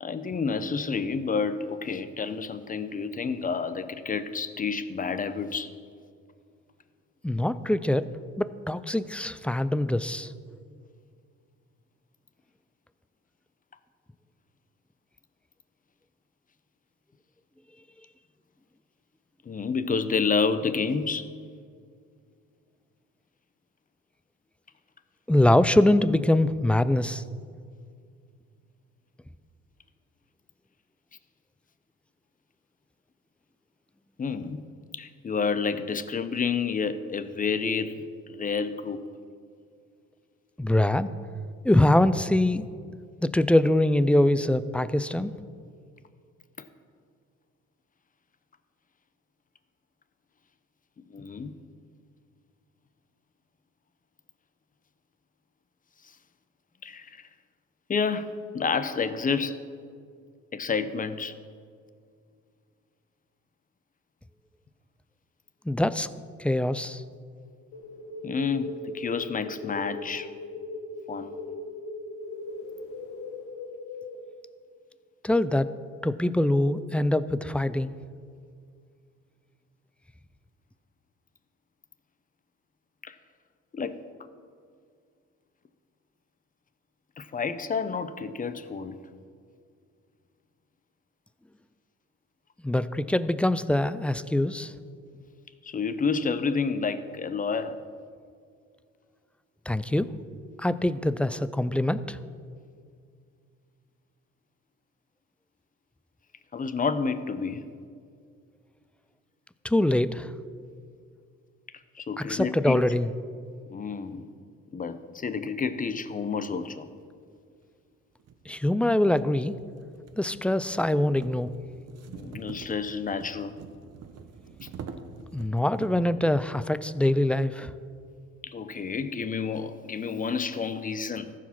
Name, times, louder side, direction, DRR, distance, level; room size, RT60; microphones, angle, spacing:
voice 1, 0.0-5.7 19.5-21.3 34.2-34.6 34.9-39.0 51.1-51.5 56.8-57.3 57.9-59.6 60.5-61.4 68.2-70.3 71.1-71.3 83.0-83.2 83.7-84.0 87.2-89.0 95.6-97.8 106.5-107.6 111.9-112.9 113.7-114.2 114.7-116.9 122.1-123.6 128.4-131.3, left 5 dB, 25° left, 12 dB, 0.7 m, -29 dB
voice 2, 7.2-8.1 8.4-10.3 25.3-27.2 40.6-41.1 41.6-42.7 43.2-45.3 65.7-66.1 66.4-67.0 75.2-75.7 76.0-77.9 92.6-94.7 99.7-100.1 100.6-102.2 109.6-110.3 112.2-113.1 118.5-119.5 120.2-121.5 125.3-127.7, left 1 dB, 5° left, 14 dB, 0.3 m, -23 dB
sound 1, 67.7-74.2, left 2 dB, 85° left, 1.1 m, -38 dB
sound 2, 117.4-117.5 118.2-126.2, right 6 dB, 55° right, 0.9 m, -45 dB
14.0 x 5.0 x 5.9 m, 2.2 s
cardioid pair, 90°, 30 cm